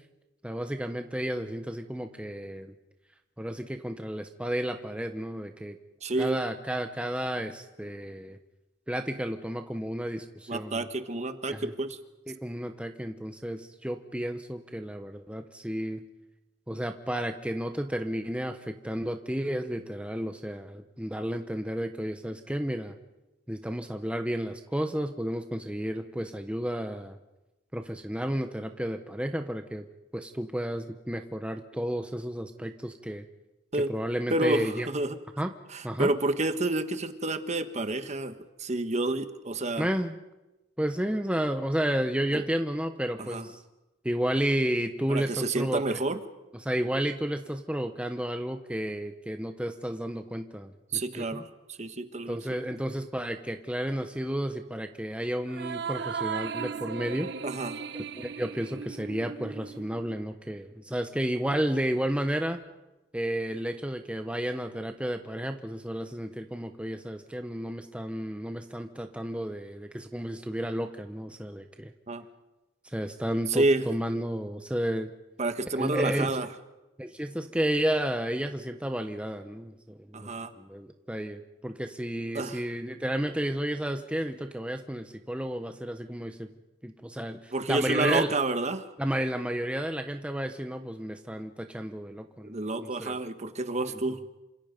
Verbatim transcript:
O sea, básicamente ella se siente así como que, ahora sí que contra la espada y la pared, ¿no? De que Sí, cada, cada, cada, este, plática lo toma como una un discusión, ¿no? ataque, como un ataque, Ajá. pues. Y como un ataque, entonces yo pienso que la verdad sí, o sea, para que no te termine afectando a ti es literal, o sea, darle a entender de que, oye, ¿sabes qué? Mira, necesitamos hablar bien las cosas, podemos conseguir pues ayuda profesional, una terapia de pareja para que pues tú puedas mejorar todos esos aspectos que, que Eh, Pero, probablemente ya. Ajá, pero ajá. ¿por qué tendría que ser terapia de pareja? Si yo, o sea, Bueno, pues sí, o sea, o sea, yo, yo pu- entiendo, ¿no? Pero ajá, pues igual y tú le para que se estás sienta provocando, mejor. o sea, igual y tú le estás provocando algo que, que no te estás dando cuenta, ¿me Sí, explico? claro, sí, sí, tal vez sí. Entonces, entonces para que aclaren así dudas y para que haya un profesional de por medio, Ajá, yo, yo pienso que sería pues razonable, ¿no? Que, sabes que igual, de igual manera, eh, el hecho de que vayan a terapia de pareja, pues eso le hace sentir como que, oye, ¿sabes qué? No, no me están, no me están tratando de, de que es como si estuviera loca, ¿no? O sea, de que ah, se están to- sí, tomando, o sea, para que esté más el, relajada. el, el chiste es que ella, ella se sienta validada, ¿no? O sea, Ajá. el- el detalle. Porque si, si literalmente dices, oye, ¿sabes qué? Necesito que vayas con el psicólogo, va a ser así como dice, o sea, Porque la yo soy una mayoría, loca, ¿verdad? la, ma- la mayoría de la gente va a decir, no, pues me están tachando de loco, De ¿no? loco, ajá. Entonces, ¿Y por qué robas tú?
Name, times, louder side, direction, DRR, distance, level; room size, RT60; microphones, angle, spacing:
voice 1, 0.4-2.7 3.4-5.8 6.2-8.4 8.9-10.9 11.5-11.7 12.3-16.0 16.7-22.9 23.5-27.2 27.7-29.9 30.1-33.2 33.9-34.9 35.4-35.5 35.8-36.1 39.8-40.1 40.8-43.6 44.0-46.0 46.6-51.3 52.3-57.3 57.9-62.6 63.1-71.9 72.9-75.1 75.8-76.4 77.0-86.5 86.8-88.3 89.0-93.1, equal, 5° right, 6 dB, 1.1 m, -32 dB
voice 2, 6.0-6.4 10.5-12.0 33.7-33.9 34.3-35.2 35.7-39.9 42.3-42.4 43.2-43.5 45.1-46.2 50.9-52.6 57.4-57.8 72.1-72.2 73.5-73.8 75.4-76.5 80.1-80.5 82.3-82.6 87.5-88.9 92.4-94.3, right 2 dB, 40° right, 9 dB, 1.4 m, -29 dB
sound 1, 55.4-60.2, right 6 dB, 65° right, 0.9 m, -37 dB
28.5 x 26.0 x 5.3 m, 1.0 s
head